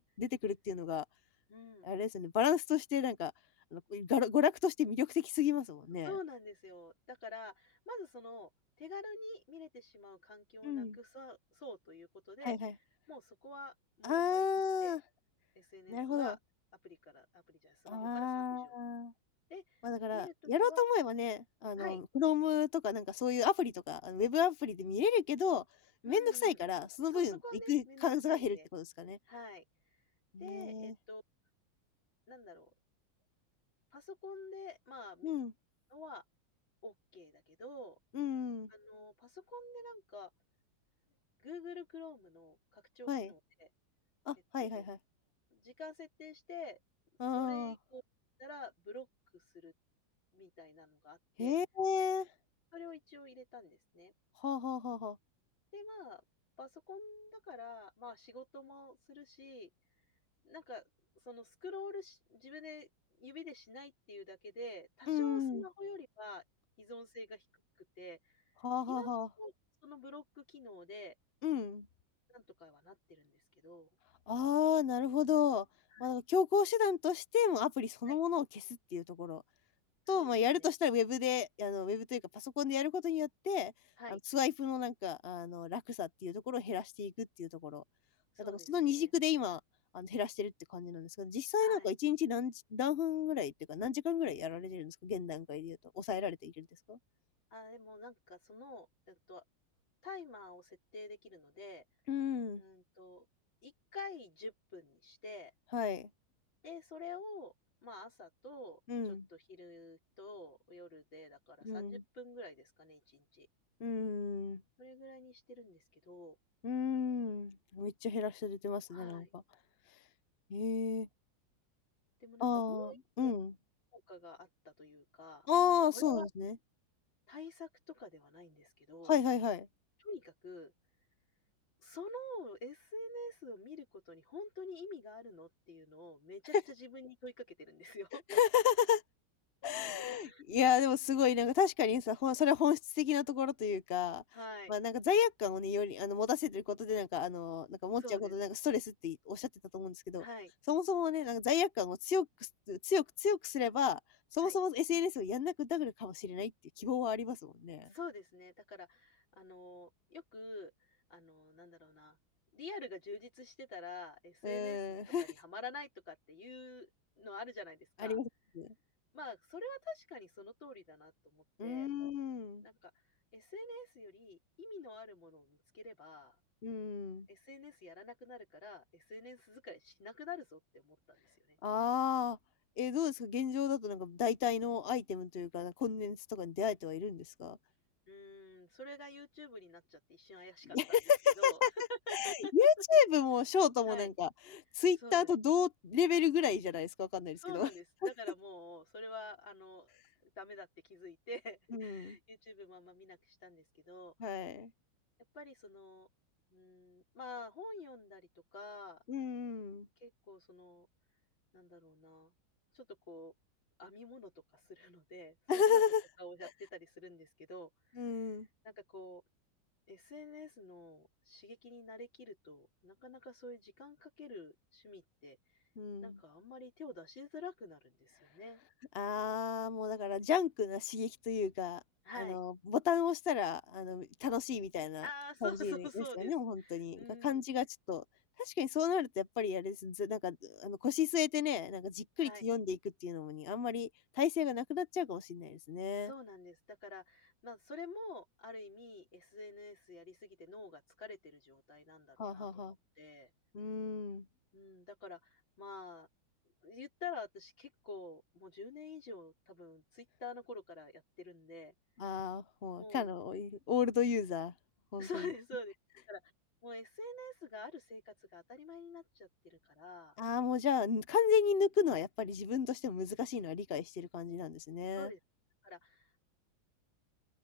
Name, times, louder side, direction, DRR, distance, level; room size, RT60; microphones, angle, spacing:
voice 1, 0.2-1.0 1.8-3.3 3.7-6.1 10.6-11.0 12.4-12.7 14.0-15.0 15.9-16.4 17.9-19.1 19.8-25.6 26.0-27.4 27.7-29.2 30.3-30.9 35.2-35.5 38.1-38.7 43.1-43.3 44.3-45.0 47.2-47.8 51.4-52.3 54.4-55.2 65.1-65.6 68.6-69.3 71.4-71.9 74.3-75.6 76.0-78.7 78.9-79.4 80.1-83.7 84.1-87.8 88.4-89.6 89.9-97.0 102.1-102.6 105.7-106.1 108.9-109.3 111.6-112.0 113.8-114.6 116.6-119.2 120.5-121.1 122.4-122.9 123.2-123.5 125.5-126.6 129.0-129.7 138.3-139.0 139.6-144.2 144.7-150.2 150.7-152.3 152.7-154.0 154.3-156.5 156.8-157.9 164.4-165.2 168.0-168.3 168.6-168.7 171.6-172.6 176.6-177.3 181.6-182.4 182.8-187.6 190.7-191.7 192.1-197.7 198.0-198.1 201.7-202.2 204.2-204.7 209.1-209.9 215.5-216.0 218.0-218.5 225.8-226.2 228.9-231.8 232.2-235.1 235.4-238.0 238.4-243.9 244.2-246.1 252.2-252.7 253.5-254.2 262.0-264.5 264.9-265.3 270.2-275.1, left 8 dB, 50° left, 0.7 m, -33 dB
voice 2, 1.5-1.9 6.0-8.5 8.8-12.6 13.1-14.5 14.8-15.0 15.6-16.4 16.8-18.7 19.5-19.8 20.1-20.3 20.6-20.8 21.8-22.0 26.0-26.6 27.1-28.7 29.3-29.6 30.4-31.2 32.3-32.7 33.9-35.3 35.9-36.2 36.8-38.0 38.7-40.3 41.4-43.7 44.6-44.9 45.5-46.8 47.3-48.0 48.4-49.1 49.3-49.7 50.3-51.6 52.7-54.1 55.7-56.2 56.6-59.7 60.4-60.8 61.3-62.9 63.2-66.4 66.8-67.4 67.8-68.2 68.9-69.1 69.4-69.5 69.8-71.1 72.3-73.9 75.9-76.1 78.1-78.2 80.1-80.7 84.0-84.2 88.4-89.1 91.6-91.9 97.5-99.4 100.0-101.8 102.6-103.2 103.6-105.5 106.6-107.5 107.8-108.8 109.0-113.5 114.8-116.4 118.9-119.3 122.2-123.0 123.2-123.4 123.9-125.5 125.9-126.3 127.3-129.2 130.0-130.7 131.8-138.2 140.0-140.4 144.3-144.7 148.0-148.4 150.2-150.5 154.4-154.6 157.9-160.7 161.1-162.2 162.5-166.9 167.2-168.2 169.1-171.9 172.6-172.9 173.3-176.4 177.3-181.2 181.5-181.6 188.1-191.0 191.4-191.6 191.9-192.5 193.9-194.1 195.0-195.3 197.4-199.9 200.2-204.4 205.3-206.1 206.5-209.0 210.0-210.9 211.5-212.3 212.7-213.3 213.8-218.4 218.6-219.2 219.9-225.4 226.0-228.6 232.0-232.4 235.0-237.4 242.2-242.4 246.0-253.3 254.5-256.1 256.6-261.7 262.7-263.1 265.0-265.7 266.1-266.2 266.6-270.2 274.9-275.2 275.6-276.0, left 3 dB, 70° left, 5.9 m, -48 dB
open air
omnidirectional pair, 2.2 m